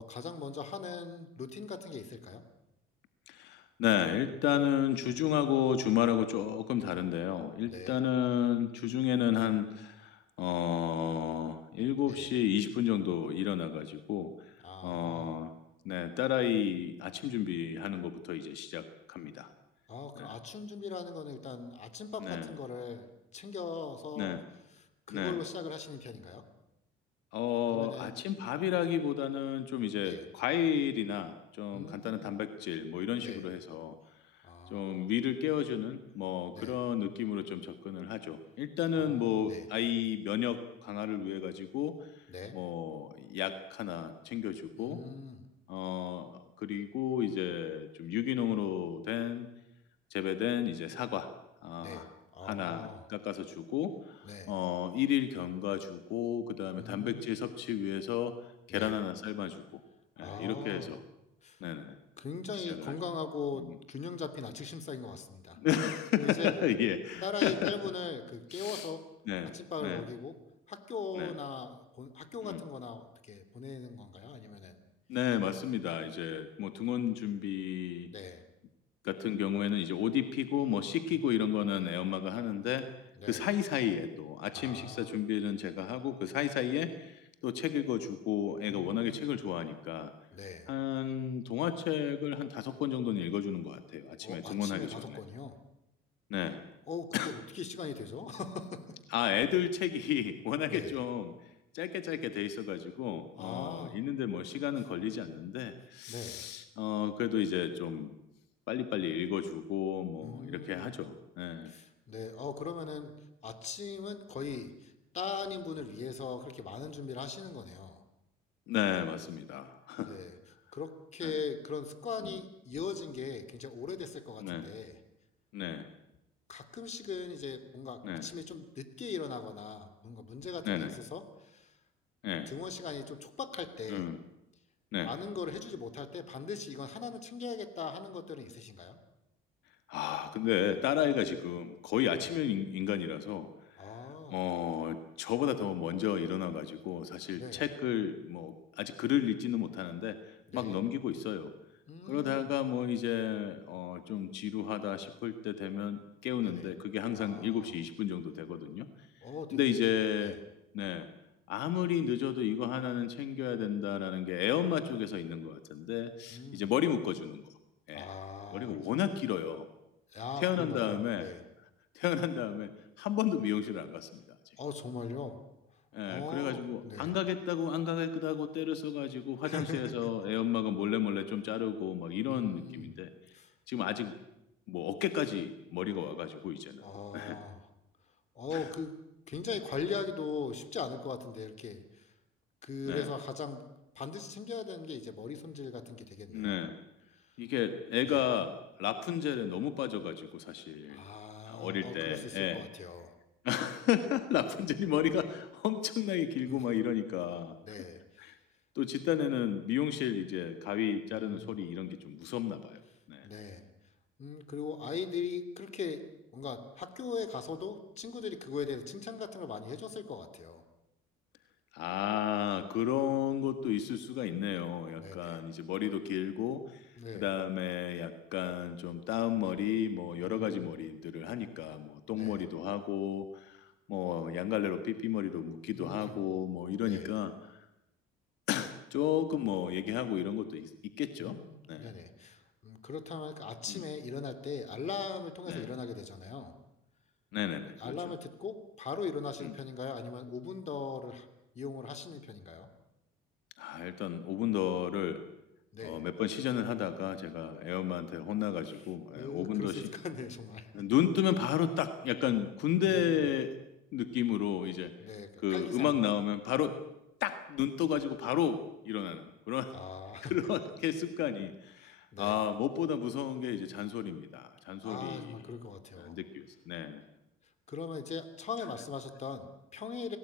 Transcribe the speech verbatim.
가장 먼저 하는 루틴 같은 게 있을까요? 네. 일단은 주중하고 주말하고 쪼끔 다른데요. 네. 일단은 주중에는 한 어 일곱 시 네. 이십 분 정도 일어나 가지고 아. 어 네 딸아이 아침 준비하는 것부터 이제 시작합니다. 아 네. 그럼 아침 준비라는 거는 일단 아침밥 같은 네. 거를 챙겨서 네. 그걸로 네. 시작을 하시는 편인가요? 어 아니면은 아침밥이라기보다는 좀 이제 네. 과일이나 좀 간단한 음. 단백질 뭐 이런 식으로 네. 해서 좀 아. 위를 깨워 주는 뭐 네. 그런 느낌으로 좀 접근을 하죠. 일단은 어 뭐 네. 아이 면역 강화를 위해 가지고 네. 뭐 약 하나 챙겨 주고 음. 어 그리고 이제 좀 유기농으로 된 재배된 이제 사과 네. 아 하나 아. 깎아서 주고 네. 어 일 일 견과 주고 그다음에 단백질 음. 섭취 위해서 계란 네. 하나 삶아 주고 예 이렇게 해서 아. 네네 굉장히 시작을 하죠. 건강하고 음. 균형 잡힌 아침 식사인 것 같습니다. 그럼 이제 예. 딸아이 딸 분을 그 깨워서 네. 아침밥을 네. 먹이고 네. 학교나 본 학교 같은 음. 거나 어떻게 보내는 건가요? 아니면은 네 맞습니다. 이제 뭐 등원 준비 네. 같은 경우에는 이제 옷 입히고 뭐 씻기고 이런 거는 애엄마가 하는데 그 네. 사이사이에 또 아침 식사 아. 준비는 제가 하고 그 사이사이에 또 책 읽어 주고 애가 워낙에 책을 좋아하니까 네. 한 동화책을 한 다섯 권 정도는 읽어 주는 것 같아요 어 아침에 아침에 등원하기 다섯 전에. 권이요? 네. 어 그게 어떻게 시간이 되죠? 아 애들 책이 워낙에 네. 좀 짧게 짧게 돼 있어 가지고 어 아. 읽는데 뭐 시간은 걸리지 않는데 네. 어 그래도 이제 좀 빨리빨리 읽어 주고 뭐 이렇게 음. 하죠. 예. 네. 어 그러면은 아침은 거의 따님분을 위해서 그렇게 많은 준비를 하시는 거네요. 네 맞습니다. 네. 네. 그렇게 그런 음. 습관이 이어진 게 굉장히 오래됐을 것 네. 같은데 네. 가끔씩은 이제 뭔가 네. 아침에 좀 늦게 일어나거나 뭔가 문제 같은 게 네네. 있어서 예. 등원 시간이 좀 촉박할 때 음. 네. 많은 거를 해 주지 못할 때 '반드시 이건 하나는 챙겨야겠다.' 하는 것들은 있으신가요? 아 근데 딸아이가 지금 거의 아침형 인 인간이라서 아. 어 저보다 더 먼저 일어나 가지고 사실 네. 책을 뭐 아직 글을 읽지는 못하는데 막 네. 넘기고 있어요. 음. 그러다가 뭐 이제 어 좀 지루하다 싶을 때 되면 깨우는데 네네. 그게 항상 일곱 시 아. 이십 분 정도 되거든요. 어 근데 되게 네. 이제 네 아무리 늦어도 '이거 하나는 챙겨야 된다.'라는 게 애엄마 쪽에서 있는 것 같은데 이제 음. 머리 묶어 주는 거. 예. 머리가 아. 워낙 길어요. 아 태어난 그런가요? 다음에 네. 태어난 다음에 한 번도 미용실을 안 갔습니다 지금. 아 정말요? 예. 그래 어 가지고 안 네. 가겠다고 안 가겠다고 떼를 써 가지고 화장실에서 애엄마가 몰래몰래 좀 자르고 막 이런 음. 느낌인데 지금 아직 뭐 어깨까지 머리가 와 가지고 이제는. 아. 어 그 굉장히 관리하기도 쉽지 않을 것 같은데 이렇게 그래서 네. 가장 반드시 챙겨야 되는 게 이제 머리 손질 같은 게 되겠네요. 네. 이게 네. 애가 라푼젤에 너무 빠져 가지고 사실 아 어릴 어 그럴 수 때 있을 것 예. 같아요. 라푼젤이 머리가 엄청나게 길고 막 이러니까 네. 또 지 딴에는 미용실 이제 가위 자르는 소리 이런 게 좀 무섭나 봐요. 네. 네. 음 그리고 아이들이 그렇게 뭔가 학교에 가서도 친구들이 그거에 대해서 칭찬 같은 걸 많이 해 줬을 것 같아요. 아 그런 것도 있을 수가 있네요. 약간 네네. 이제 머리도 길고 네. 그다음에 약간 좀 따은 머리 뭐 여러 가지 머리들을 하니까 뭐 네. 똥머리도 하고 뭐 양갈래로 삐삐머리도 묶기도 하고 뭐 네. 이러니까 쪼끔 뭐 얘기하고 이런 것도 있 있겠죠. 네. 네네. 음 그렇다면 그 아침에 음. 일어날 때 알람을 통해서 네. 일어나게 되잖아요. 네네네. 알람을 그렇죠. 듣고 바로 일어나시는 음. 편인가요? 아니면 오 분 더를 하 이용을 하시는 편인가요? 아 일단 오 분 더를 어 네. 몇 번 시전을 하다가 제가 애엄마한테 혼나 가지고 예 오 오 분 그럴 더 수 있을 시 것 같네요 정말. 눈 뜨면 바로 딱 약간 군대 느낌으로 이제 네. 그 그 음악 깔기상. 나오면 바로 딱 눈 떠 가지고 바로 일어나는 그런 아. 그렇게 습관이 네. 아 무엇보다 무서운 게 이제 잔소리입니다. 아 정말 잔소리 그럴 것 안 같아요. 듣기 위해서. 네. 그러면 이제 처음에 말씀하셨던 평일에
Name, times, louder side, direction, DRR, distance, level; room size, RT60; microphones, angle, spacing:
voice 1, 0.0-2.4 7.7-8.0 12.1-12.3 14.6-15.4 19.9-24.4 24.7-26.5 27.7-28.1 30.0-30.2 31.7-32.3 33.2-33.5 34.4-35.1 36.5-36.8 39.0-39.7 42.3-42.6 44.7-45.4 51.8-53.0 54.2-54.6 56.8-57.3 58.7-58.9 60.2-60.9 61.4-61.6 62.2-65.6 66.1-66.6 67.2-69.1 69.5-70.4 70.7-74.8 78.1-78.4 81.1-81.6 83.2-83.4 84.5-85.1 88.7-89.2 90.3-90.7 94.2-95.6 96.9-99.0 100.7-101.0 103.4-104.0 106.1-106.5 110.2-110.9 111.7-118.0 120.0-120.4 120.7-125.0 126.5-131.7 132.5-134.1 135.0-139.0 142.1-142.3 143.8-144.4 147.3-147.6 150.5-150.8 151.9-152.5 156.4-156.7 157.2-157.7 159.2-159.8 160.2-160.4 166.3-166.7 167.9-168.8 170.1-171.4 174.6-175.4 176.1-177.2 179.4-180.2 182.3-182.9 183.3-183.5 186.8-187.7 188.3-189.0 189.3-192.1 192.6-193.6 193.9-196.6 197.1-197.4 198.0-198.2 200.9-203.1 206.5-206.6 207.6-208.3 211.1-211.5 213.2-213.7 214.2-220.6 225.0-225.4 227.0-227.3 230.2-230.7 232.1-232.5 235.7-236.2 236.9-237.1 241.2-246.5 247.8-251.3 251.5-252.7 255.7-256.0 259.1-260.9 262.9-263.2 265.0-265.9 269.7-270.4 271.8-272.4 274.8-276.2 277.7-280.2, left 6 dB, 40° left, 10 dB, 2.9 m, -41 dB
voice 2, 3.3-14.3 14.8-15.5 15.8-19.5 20.2-20.3 22.2-22.5 24.2-24.4 25.1-25.4 27.3-33.9 34.7-42.2 42.5-45.0 45.7-49.5 50.1-51.3 51.6-52.1 52.4-58.3 58.7-59.8 60.2-61.0 61.6-62.0 62.5-63.0 63.6-63.7 65.6-67.7 68.5-68.9 69.3-69.5 69.8-70.0 71.1-71.3 72.4-72.6 75.1-78.1 79.0-82.9 83.3-90.1 90.7-95.2 96.3-96.6 97.1-97.3 99.1-101.3 101.7-108.1 108.7-111.7 118.7-120.2 121.2-121.3 124.4-124.7 125.5-125.9 128.0-128.3 130.6-130.9 132.2-132.5 133.9-134.2 134.9-135.1 139.9-143.5 143.8-144.0 144.3-151.5 152.1-158.9 159.5-160.4 160.7-161.1 161.5-167.5 167.9-168.1 168.5-169.6 170.4-171.3 171.9-172.7 173.0-174.1 175.9-183.1 183.7-184.2 184.7-187.4 188.5-188.7 192.9-193.1 196.3-196.7 197.4-201.0 201.5-202.6 203.4-207.5 208.2-208.4 208.7-212.8 213.1-213.3 221.7-226.9 227.1-237.6 238.5-240.7 241.0-241.4 241.7-241.9 243.7-243.8 245.5-245.7 247.3-247.9 249.4-249.5 253.6-255.2 255.8-259.8 260.7-263.5 263.9-264.9 265.4-266.7 267.2-268.6 268.8-269.7 270.3-275.4 276.0-277.0, left 11 dB, 85° left, 10 dB, 1.6 m, -33 dB
27.5 x 18.0 x 8.8 m, 0.88 s
cardioid pair, 110°, 17 cm